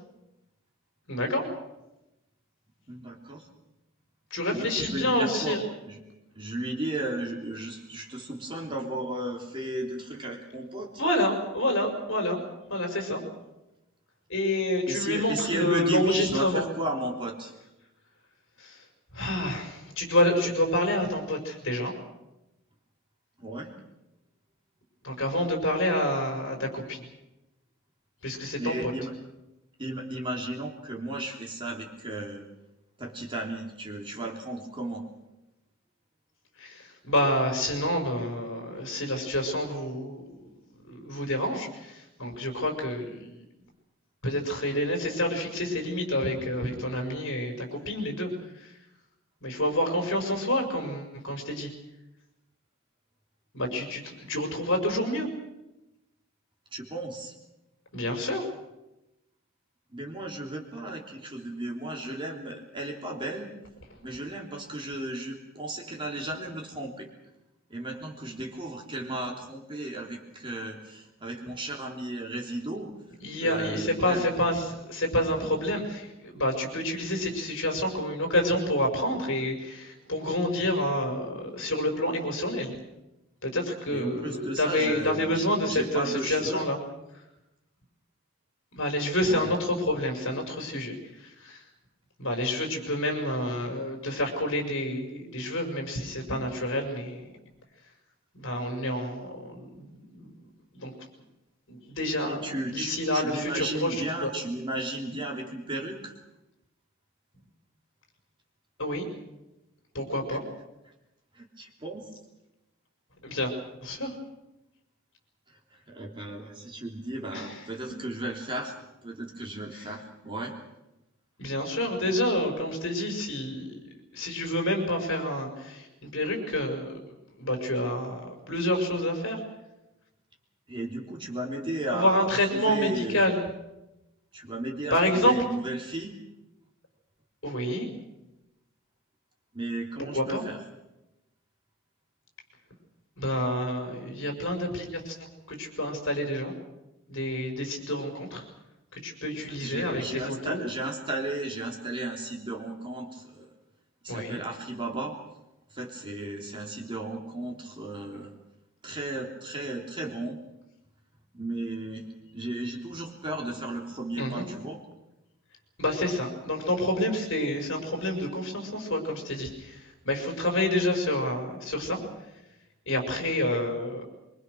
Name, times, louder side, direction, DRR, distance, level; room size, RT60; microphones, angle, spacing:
voice 1, 1.1-1.4 4.3-5.6 11.0-12.4 12.7-13.2 14.3-16.6 18.6-18.8 19.1-21.9 25.0-27.1 28.2-28.9 36.6-40.2 40.9-43.4 44.2-48.3 48.6-48.7 49.4-51.7 53.5-55.3 57.9-58.5 73.2-82.8 83.4-86.8 88.7-91.6 92.2-97.3 98.3-100.3 100.7-100.9 101.7-102.4 102.7-104.3 108.8-109.1 109.9-110.4 113.2-113.5 113.8-114.1 117.3-117.6 119.7-119.9 121.4-123.8 124.1-126.9 127.4-129.4 131.9-133.4 134.9-135.4 137.4-137.9 140.0-140.4 143.2-145.2 145.5-146.5 147.1-148.4 149.0-150.6 154.1-154.4 164.2-164.5 165.8-172.0 172.9-174.0, left 1 dB, 60° left, 4 dB, 5.6 m, -28 dB
voice 2, 2.9-3.5 4.5-5.6 5.8-6.0 6.3-10.9 14.9-17.5 23.4-23.7 28.6-29.1 29.8-32.4 33.0-35.0 56.7-57.3 59.9-63.5 64.0-67.1 67.7-72.9 73.4-74.3 83.9-86.7 89.2-89.5 102.2-106.1 110.3-110.4 111.3-112.1 115.5-115.6 115.9-118.8 119.0-120.5 130.7-133.2 134.3-136.1 139.5-140.6 149.3-153.5 154.0-155.2 155.7-158.3 158.8-160.4 161.3-162.1 162.3-164.8, right 1 dB, 25° right, 1 dB, 3.4 m, -34 dB
24.5 x 24.0 x 6.4 m, 0.94 s
head